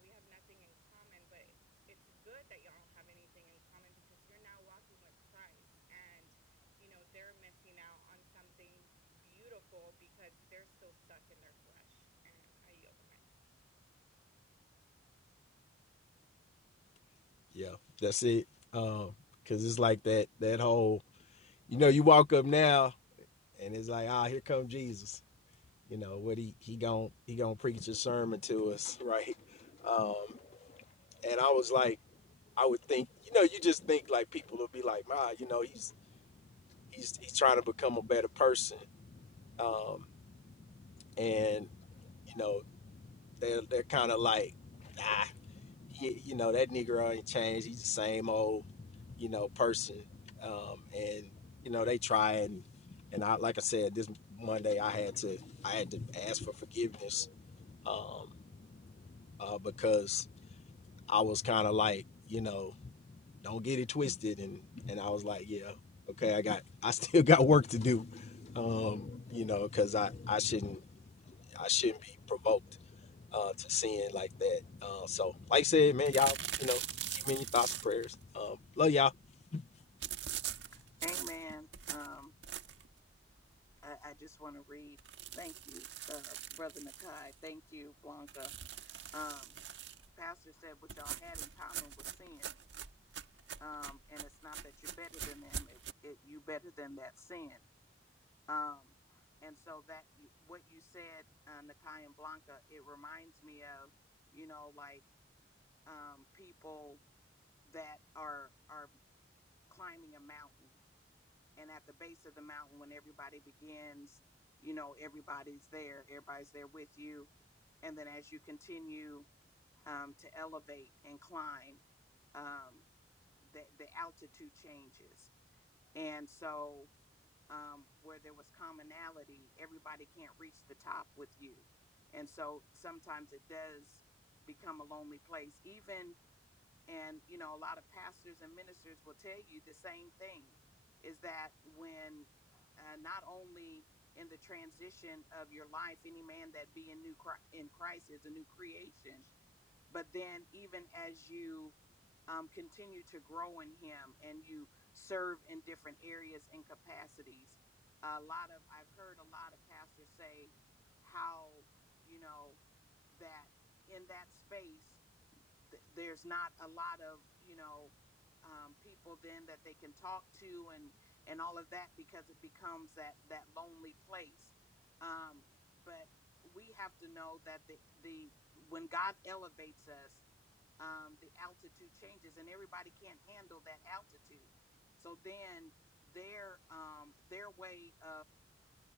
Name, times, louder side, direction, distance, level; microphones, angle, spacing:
voice 1, 0.0-1.5 1.9-13.2, right 4 dB, 40° right, 3.5 m, -62 dB
voice 2, 17.5-18.4 18.7-19.1 19.5-21.0 21.7-22.9 23.6-25.2 25.9-30.8 31.2-32.0 32.6-35.9 36.9-38.9 39.1-39.2 39.6-40.1 40.4-40.5 40.8-41.7 42.0-42.6 43.0-51.3 51.6-58.4 58.7-60.3 60.7-63.0 63.4-65.8 66.1-70.9 71.3-72.8 73.1-79.1 79.5-79.6, left 4 dB, 35° left, 0.4 m, -32 dB
sound 1, 76.0-78.1 80.0-82.9 83.4-83.5 83.8-83.9 84.2-84.3 85.0-87.5 88.3-90.1 90.9-95.9, right 10 dB, 80° right, 1.6 m, -43 dB
voice 3, 80.7-82.3 83.8-85.0 85.3-89.5 90.2-92.5 93.6-97.6 98.5-103.9 104.3-105.0 105.9-107.0 107.6-108.9 109.7-110.7 111.6-114.2 114.6-117.3 117.8-119.2 119.8-121.8 122.3-122.8 123.4-125.3 125.9-126.9 127.5-131.6 132.1-134.0 134.4-136.2 136.9-140.5 141.0-142.3 142.5-143.8 144.1-149.3 149.9-151.7 152.3-154.7 154.9-157.5 158.0-160.5 161.0-161.6 162.1-162.6 163.2-163.5 163.9-164.9 165.7-167.9 168.4-174.5 175.0-175.4 175.9-176.1 176.4-180.2 180.8-184.5 185.0-185.7 186.0-188.2, left 2 dB, 15° left, 2.5 m, -50 dB
head